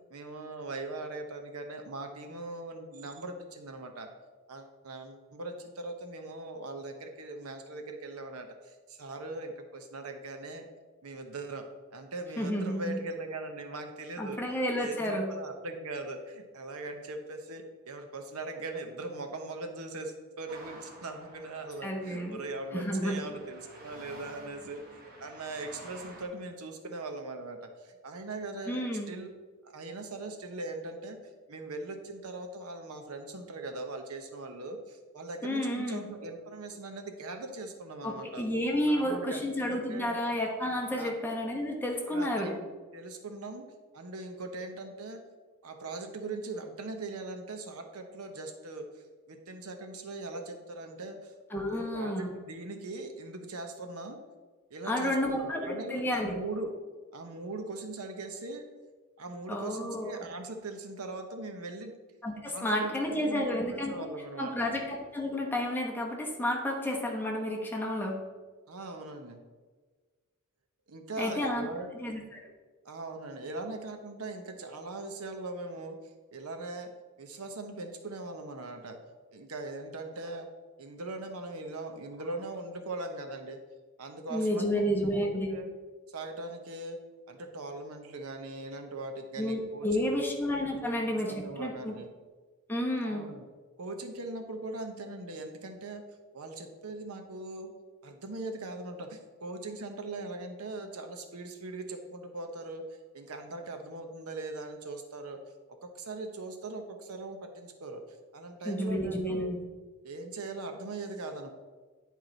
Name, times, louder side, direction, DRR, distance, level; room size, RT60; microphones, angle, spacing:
voice 1, 0.1-4.1 4.5-10.6 11.0-11.7 11.9-29.3 29.6-31.2 31.5-38.4 38.9-39.4 39.7-40.2 40.9-41.1 42.1-42.6 42.9-43.7 43.9-45.2 45.6-51.3 51.7-54.2 54.7-56.7 57.1-58.6 59.2-61.9 62.5-64.7 68.7-69.4 70.9-72.1 72.8-76.0 76.3-76.9 77.2-79.0 79.3-80.5 80.8-83.6 84.0-85.7 86.1-87.0 87.3-90.3 90.8-92.1 93.0-93.5 93.8-96.0 96.3-97.7 98.0-105.4 105.8-108.0 108.3-109.5 110.0-111.5, right 2 dB, 80° right, 5 dB, 0.9 m, -40 dB
voice 2, 12.4-13.0 14.2-15.3 21.8-22.4 22.7-23.2 28.7-29.1 35.4-36.1 38.0-42.6 51.5-52.3 54.8-56.4 59.5-60.2 62.2-64.1 64.4-68.2 71.2-71.7 72.0-72.4 84.3-85.6 89.4-92.0 92.7-93.3 108.6-109.6, left 1 dB, 10° left, -1 dB, 1.0 m, -31 dB
sound 1, 20.5-26.2, right 1 dB, 45° right, 1.4 m, -51 dB
9.8 x 4.6 x 3.9 m, 1.4 s
head